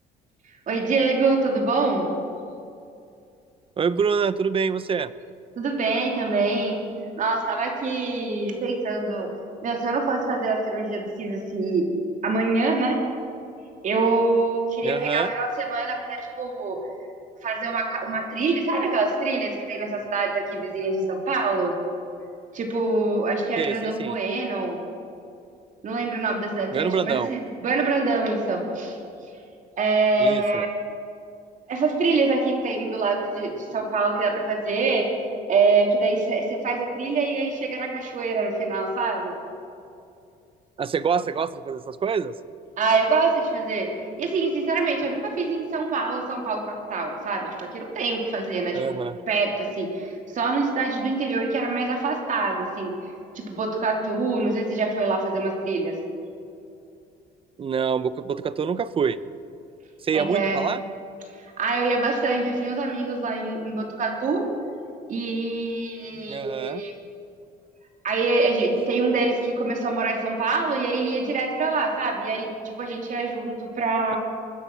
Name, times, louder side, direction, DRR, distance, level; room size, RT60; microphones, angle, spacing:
voice 1, 0.7-2.1 5.6-6.8 7.2-9.3 9.6-11.9 12.2-13.0 13.8-16.8 17.4-21.7 22.5-24.8 25.8-29.0 29.8-30.7 31.7-35.1 35.5-39.3 42.8-43.9 44.2-48.8 49.3-52.9 53.3-56.0 60.1-60.7 61.3-64.5 65.1-67.0 68.0-74.2, right 3 dB, 50° right, 1 dB, 3.0 m, -25 dB
voice 2, 3.8-5.1 14.8-15.3 23.6-24.2 26.7-27.3 30.2-30.6 40.8-42.3 48.7-49.2 57.6-59.2 60.0-60.8 66.3-66.8, right 6 dB, 30° right, 15 dB, 0.6 m, -26 dB
21.5 x 10.0 x 6.1 m, 2.5 s
cardioid pair, 110°, 17 cm